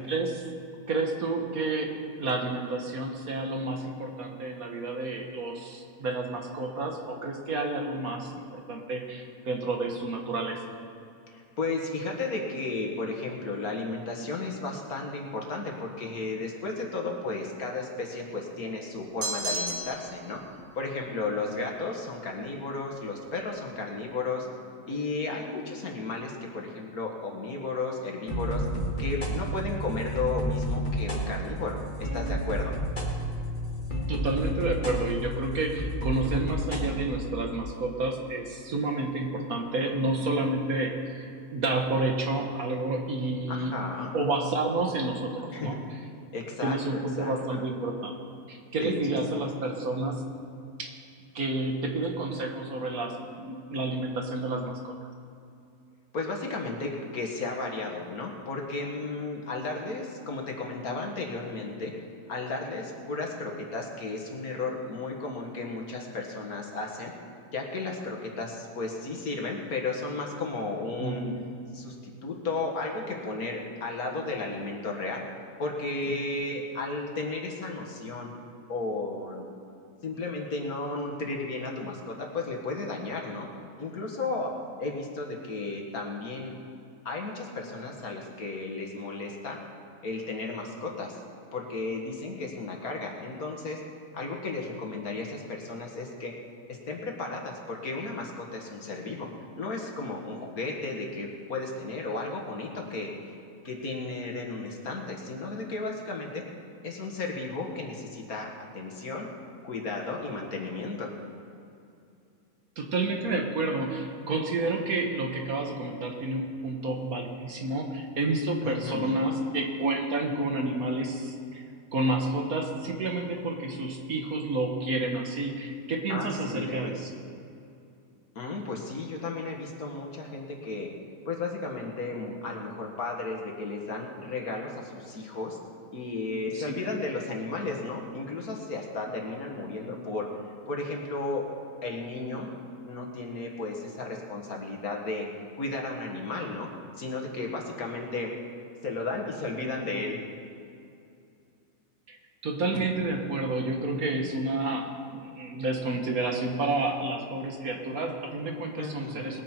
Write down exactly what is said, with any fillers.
Entonces, ¿crees tú que la alimentación sea lo más importante en la vida de los de las mascotas o crees que hay algo más importante dentro de su naturaleza? Pues fíjate de que, por ejemplo, la alimentación es bastante importante porque después de todo, pues cada especie pues tiene su forma de alimentarse, ¿no? Por ejemplo, los gatos son carnívoros, los perros son carnívoros y hay muchos animales que, por ejemplo, omnívoros, herbívoros, que no pueden comer lo mismo que un carnívoro. ¿Estás de acuerdo? Totalmente de acuerdo, y yo creo que conocer más allá de nuestras mascotas es sumamente importante, no solamente dar por hecho algo y, o Ajá, basarnos en nosotros, ¿no? Tienes exacto, un punto bastante exacto. importante. ¿Qué les Sí, sí, dirías a las sí. personas que te piden consejos sobre las, la alimentación de las mascotas? Pues básicamente que sea variado, ¿no? Porque mm, al darles, como te comentaba anteriormente, al darles puras croquetas, que es un error muy común que muchas personas hacen, ya que las croquetas pues sí sirven, pero son más como un Ujú. sustituto, algo que poner al lado del alimento real, porque al tener esa noción o simplemente no nutrir bien a tu mascota, pues le puede dañar, ¿no? Incluso he visto de que también hay muchas personas a las que les molesta el tener mascotas, porque dicen que es una carga. Entonces, algo que les recomendaría a esas personas es que estén preparadas, porque una mascota es un ser vivo. No es como un juguete de que puedes tener o algo bonito que, que tener en un estante, sino de que básicamente es un ser vivo que necesita atención, cuidado y mantenimiento. Totalmente de acuerdo. Considero que lo que acabas de comentar tiene un punto validísimo. He visto personas Ujú. que cuentan con animales, con mascotas, simplemente porque sus hijos lo quieren así. ¿Qué piensas Así acerca de eso? es. Mm, pues sí, yo también he visto mucha gente que, pues básicamente, mm, a lo mejor padres de que les dan regalos a sus hijos y eh, se olvidan de Sí. los animales, ¿no? Incluso se hasta terminan muriendo por, por ejemplo, el niño no tiene pues esa responsabilidad de cuidar a un animal, ¿no? Sino de que básicamente se lo dan y se olvidan de él. Totalmente de acuerdo. Yo creo que es una mm, desconsideración para las pobres criaturas. A fin de cuentas son seres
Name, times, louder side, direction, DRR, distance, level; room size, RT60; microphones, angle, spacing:
voice 1, 0.1-0.4 0.9-10.6 34.1-43.7 44.1-45.8 46.6-48.2 48.5-50.2 50.8-50.9 51.3-54.9 71.0-71.5 112.8-121.6 121.9-127.1 136.5-136.7 152.1-152.2 152.4-159.4, right 2 dB, 65° right, 2 dB, 1.9 m, -30 dB
voice 2, 11.3-20.4 20.8-24.5 24.9-28.7 29.0-32.7 39.8-39.9 40.2-40.5 43.5-44.1 45.5-45.7 46.3-47.6 48.8-49.0 49.3-49.5 56.1-61.9 62.3-67.1 67.5-71.3 71.7-75.2 75.6-78.3 78.7-79.5 80.0-83.5 83.8-84.5 84.8-86.5 87.1-89.6 90.0-91.2 91.5-93.8 94.1-96.3 96.7-99.3 99.6-103.1 103.6-106.4 106.8-109.3 109.6-111.1 118.6-119.3 126.1-127.0 128.4-130.9 131.3-135.6 135.9-140.3 140.7-141.4 141.8-142.6 142.8-145.2 145.6-146.7 147.0-148.3 148.8-150.2 158.8-159.3, left 3 dB, 70° left, 0 dB, 2.0 m, -34 dB
sound 1, 19.2-20.2, right 1 dB, 25° right, 0.9 m, -32 dB
sound 2, 28.3-36.8, equal, 30° left, 2.0 m, -31 dB
20.0 x 9.3 x 4.4 m, 2.5 s
omnidirectional pair, 1.6 m